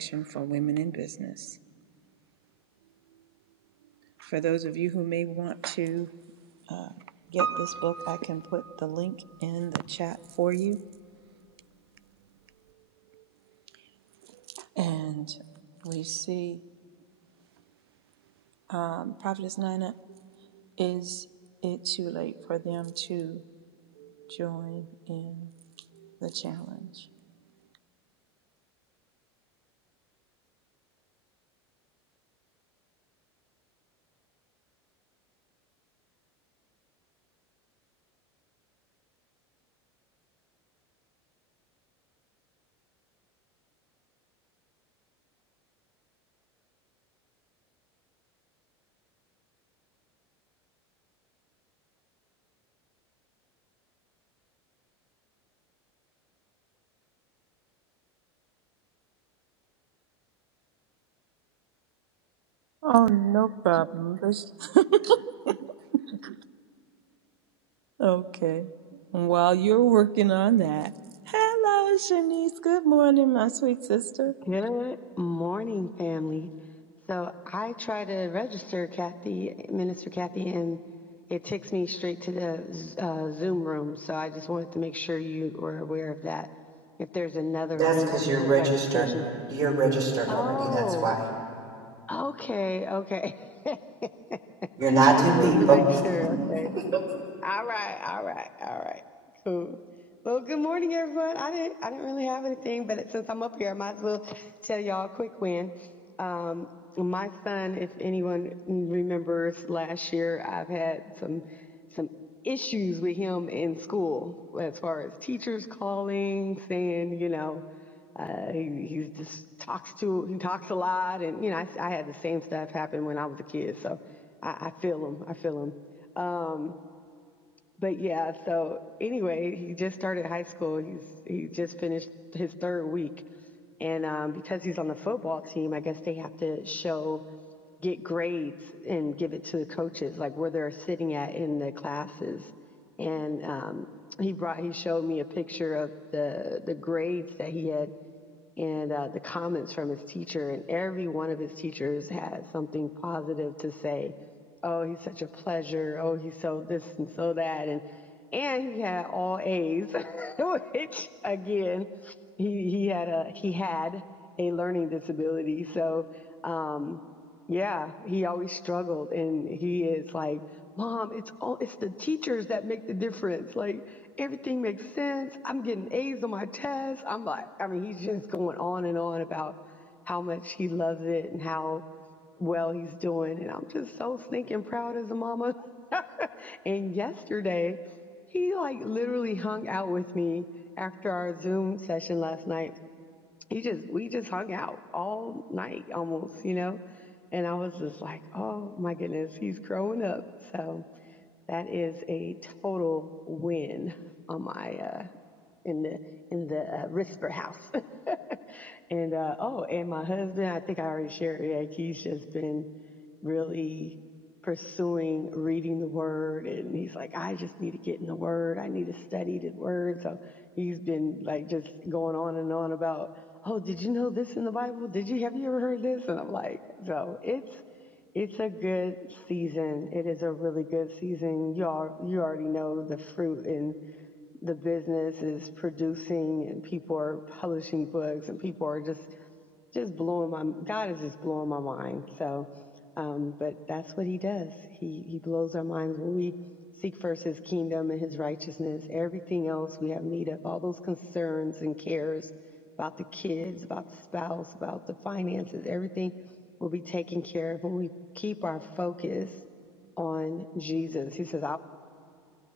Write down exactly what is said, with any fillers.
for women in business. For those of you who may want to uh, get this book, I can put the link in the chat for you. And we see um, Prophetess Nina, is it too late for them to join in the challenge? Oh, no problem. Okay. While you're working on that, hello, Shanice. Good morning, my sweet sister. Good morning, family. So I try to register Kathy, Minister Kathy, and it takes me straight to the uh, Zoom room. So I just wanted to make sure you were aware of that. If there's another, that's because you're registered. You're registered already. Oh. That's why. Okay. Okay. You're not two people. Sure, okay. All right. All right. All right. Cool. Well, good morning, everyone. I didn't, I didn't really have anything, but since I'm up here, I might as well tell y'all a quick win. Um, my son, if anyone remembers last year, I've had some, some issues with him in school as far as teachers calling, saying, you know, uh, he, he just talks to, he talks a lot. And, you know, I, I had the same stuff happen when I was a kid. So I, I feel him. I feel him. Um, But yeah, so anyway, he just started high school. He's he just finished his third week, and um, because he's on the football team, I guess they have to show, get grades and give it to the coaches, like where they're sitting at in the classes. And um, he brought he showed me a picture of the the grades that he had and uh, the comments from his teacher, and every one of his teachers had something positive to say. Oh, he's such a pleasure. Oh, he's so this and so that. And and he had all A's, which, again, he, he had a he had a learning disability. So, um, yeah, he always struggled. And he is like, Mom, it's all, it's the teachers that make the difference. Like, everything makes sense. I'm getting A's on my tests. I'm like, I mean, he's just going on and on about how much he loves it and how well he's doing, and I'm just so stinking proud as a mama. And yesterday he like literally hung out with me after our Zoom session last night. He just we just hung out all night almost, you know, and I was just like, oh my goodness, he's growing up. So that is a total win on my uh in the in the uh, Risper house. And, uh, oh, and my husband, I think I already shared it, he's just been really pursuing reading the Word, and he's like, I just need to get in the Word, I need to study the Word. So he's been like just going on and on about, oh, did you know this in the Bible? Did you, have you ever heard this? And I'm like, so it's, it's a good season. It is a really good season. You all, you already know the fruit and the business is producing, and people are publishing books, and people are just, just blowing my, God is just blowing my mind. So, um, but that's what he does. He, he blows our minds when we seek first his kingdom and his righteousness. Everything else we have need of, all those concerns and cares about the kids, about the spouse, about the finances, everything will be taken care of when we keep our focus on Jesus. He says, I'll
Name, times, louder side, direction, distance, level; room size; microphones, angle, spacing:
voice 1, 0.0-1.5 4.2-6.1 6.7-6.9 7.3-10.8 14.5-15.4 15.8-16.6 18.7-20.2 20.8-21.3 21.6-23.4 24.0-25.5 26.0-27.1 62.8-66.4 68.0-70.9 71.3-74.4, right 13 dB, 65° right, 0.4 m, -26 dB
Piano, 7.4-9.4 9.7-9.8, right 6 dB, 80° right, 0.9 m, -35 dB
voice 2, 74.5-76.5 77.1-80.8 81.3-86.5 87.0-88.7 88.9-89.2 90.3-91.1 92.1-94.4 95.1-96.7 97.4-99.0 99.5-99.8 100.2-105.9 106.2-106.7 106.9-111.6 111.9-112.1 112.4-117.6 118.2-124.0 124.4-125.7 126.2-126.8 127.8-133.1 133.8-137.2 137.8-142.5 143.0-143.9 144.2-147.9 148.6-154.1 154.6-157.8 158.3-164.0 164.4-167.0 167.5-170.4 170.8-179.5 180.1-181.8 182.4-185.7 185.9-187.8 188.3-190.5 190.8-192.7 193.5-196.8 197.3-200.8 201.5-204.0 204.3-205.1 205.6-206.0 206.3-212.7 213.2-213.9 214.4-220.2 220.6-223.1 223.4-227.6 228.1-233.8 234.4-239.0 239.7-242.5 243.0-244.6 244.8-246.3 246.8-252.3 252.8-256.1 256.6-257.9 258.1-259.4 260.0-261.6, left 3 dB, 10° left, 0.7 m, -32 dB
voice 3, 87.7-89.1 89.5-91.2 94.8-95.8 96.4-97.0, right 3 dB, 25° right, 5.5 m, -23 dB
24.0 x 15.5 x 7.5 m
figure-of-eight pair, 80°, 14 cm